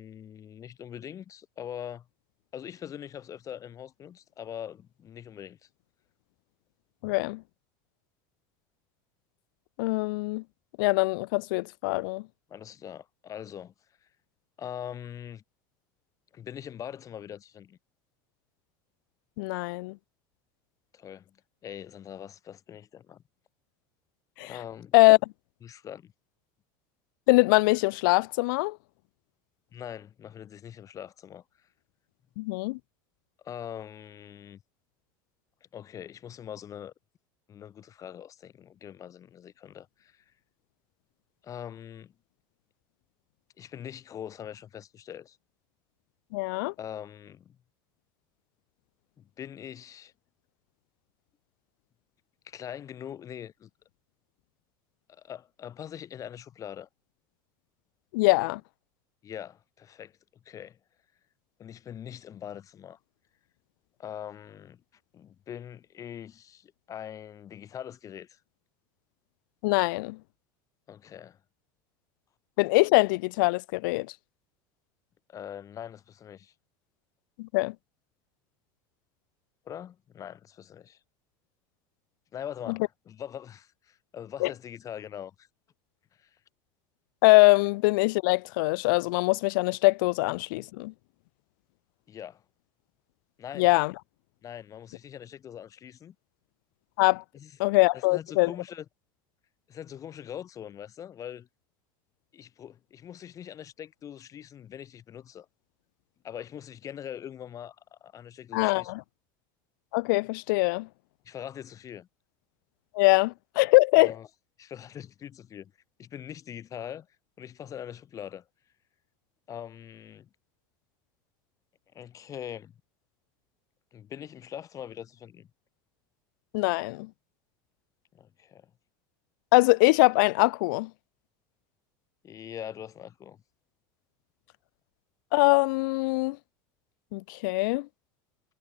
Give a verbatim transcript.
Nicht unbedingt, aber also ich persönlich habe es öfter im Haus benutzt, aber nicht unbedingt. Okay. Ähm, ja, dann kannst du jetzt fragen. Alles klar. Also, ähm, bin ich im Badezimmer wiederzufinden? Nein. Toll. Ey, Sandra, was, was bin ich denn, Mann? Ähm, Äh, du bist dran. findet man mich im Schlafzimmer? Nein, man findet sich nicht im Schlafzimmer. Mhm. Ähm, okay, ich muss mir mal so eine, eine gute Frage ausdenken. Gib mir mal so eine Sekunde. Ähm, ich bin nicht groß, haben wir schon festgestellt. Ja. Ähm, bin ich klein genug? Nee, äh, äh, passe ich in eine Schublade? Ja. Ja, perfekt, okay. Und ich bin nicht im Badezimmer. Ähm, bin ich ein digitales Gerät? Nein. Okay. Bin ich ein digitales Gerät? Äh, nein, das bist du nicht. Okay. Oder? Nein, das bist du nicht. Nein, warte mal. Okay. Wa- wa- Also was heißt digital genau? Ähm, bin ich elektrisch? Also man muss mich an eine Steckdose anschließen. Ja. Nein, Ja. nein, man muss sich nicht an eine Steckdose anschließen. Hab. Es ist, Okay, es sind also halt so okay. komische, es sind halt so komische Grauzonen, weißt du? Weil ich, bro- ich muss dich nicht an eine Steckdose schließen, wenn ich dich benutze. Aber ich muss dich generell irgendwann mal an eine Steckdose Ah, schließen. okay, verstehe. Ich verrate dir zu viel. Ja. Äh, ich verrate dir viel zu viel. Ich bin nicht digital und ich passe in eine Schublade. Ähm, okay. Bin ich im Schlafzimmer wiederzufinden? Nein. Okay. Also ich habe einen Akku. Ja, du hast einen Akku. Ähm, okay.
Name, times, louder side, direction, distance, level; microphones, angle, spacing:
voice 1, 0.0-2.1 2.5-5.6 12.5-13.7 14.6-15.4 16.3-17.8 20.9-23.2 24.4-25.0 25.6-26.1 29.7-31.7 33.4-34.6 35.7-36.9 37.5-40.2 41.4-42.1 43.6-45.4 46.8-47.6 49.2-50.1 52.4-53.7 55.1-56.9 59.2-60.2 60.5-60.8 61.6-63.0 64.0-64.8 65.1-68.4 70.9-71.4 75.3-76.5 79.7-81.0 82.3-85.5 86.2-86.4 92.1-92.4 93.4-93.7 94.4-96.2 97.3-97.5 97.9-98.9 99.7-101.5 102.3-105.5 106.2-108.9 111.2-112.1 113.9-114.3 114.6-115.7 116.0-117.1 117.4-118.4 119.5-120.3 121.9-122.7 123.9-125.5 128.1-128.7 132.2-133.4, left 9 dB, 30° left, 3.9 m, -42 dB
voice 2, 7.0-7.4 9.8-10.4 10.8-12.2 19.4-20.0 24.4-24.5 24.9-25.2 27.3-28.8 32.4-32.8 46.3-46.7 58.1-58.6 69.6-70.2 72.6-74.1 77.4-77.7 84.4-84.5 87.2-90.9 93.6-93.9 97.0-97.2 97.6-98.5 108.5-109.0 109.9-110.9 112.9-114.1 126.5-127.1 129.5-130.9 135.3-136.4 137.1-137.9, left 25 dB, 75° left, 0.7 m, -23 dB
supercardioid pair, 140°, 11 cm